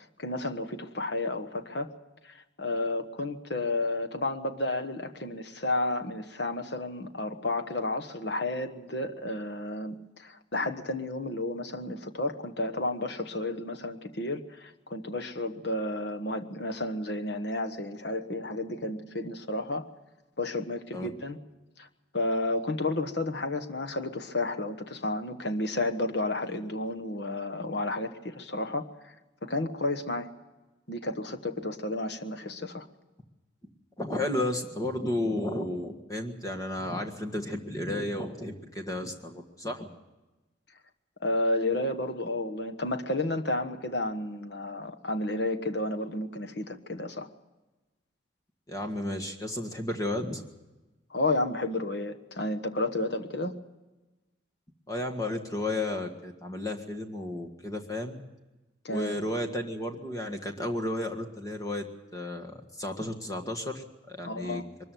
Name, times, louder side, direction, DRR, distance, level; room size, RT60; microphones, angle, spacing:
voice 1, 0.2-1.9 2.6-19.9 20.4-21.4 21.8-21.9 22.1-28.9 29.4-30.3 30.9-32.9 41.2-47.3 51.1-53.6 58.8-59.2 64.2-64.6, left 2 dB, 55° left, 7 dB, 1.3 m, -31 dB
voice 2, 34.0-39.9 48.7-50.4 54.9-58.2 58.9-61.8 62.1-64.6, left 1 dB, 15° left, 3 dB, 1.7 m, -33 dB
23.0 x 14.0 x 9.2 m, 1.1 s
head